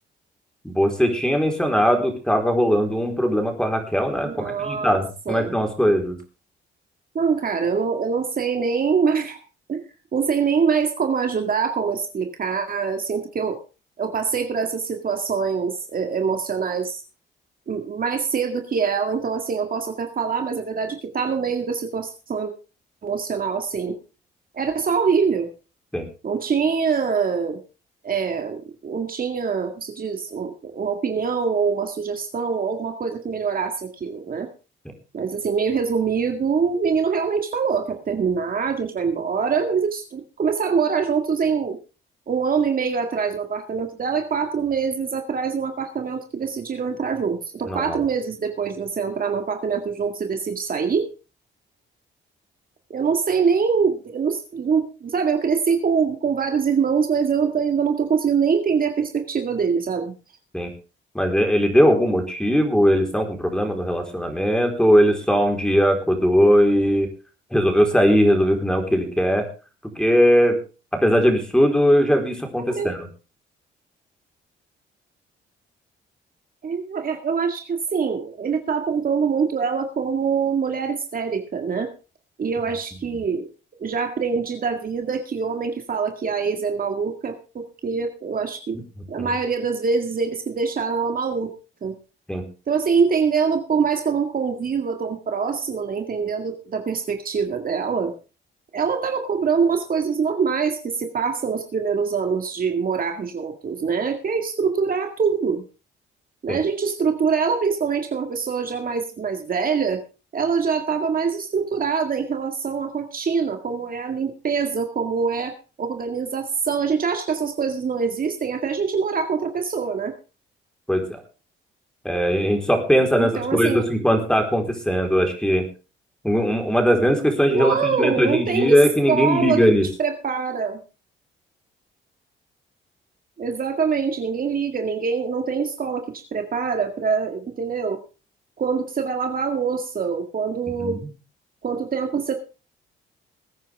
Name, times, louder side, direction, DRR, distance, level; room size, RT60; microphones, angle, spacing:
voice 1, 0.6-6.2 25.9-26.1 47.7-48.0 60.5-60.7 61.1-67.1 67.5-69.5 70.0-70.6 70.9-73.1 83.0-83.2 89.2-89.3 92.3-92.4 106.5-106.6 120.9-121.2 122.0-125.6 126.2-129.9 140.8-141.1, equal, 5° left, 4 dB, 4.2 m, -19 dB
voice 2, 4.3-5.5 7.1-9.4 9.7-9.8 10.1-13.6 14.0-17.0 17.7-22.5 23.0-24.0 24.5-25.5 26.2-27.6 28.0-34.5 35.1-41.8 42.3-51.1 52.9-60.1 72.7-72.9 76.6-81.9 82.4-83.5 83.8-88.8 89.1-91.5 91.8-92.0 92.7-98.1 98.7-105.6 106.4-110.0 110.3-120.1 123.2-123.9 127.5-128.8 129.1-129.6 130.0-130.8 133.4-138.0 138.6-141.0 141.6-142.4, right 6 dB, 45° right, 5 dB, 2.0 m, -24 dB
21.0 x 9.2 x 3.6 m, 0.33 s
cardioid pair, 90°, 20 cm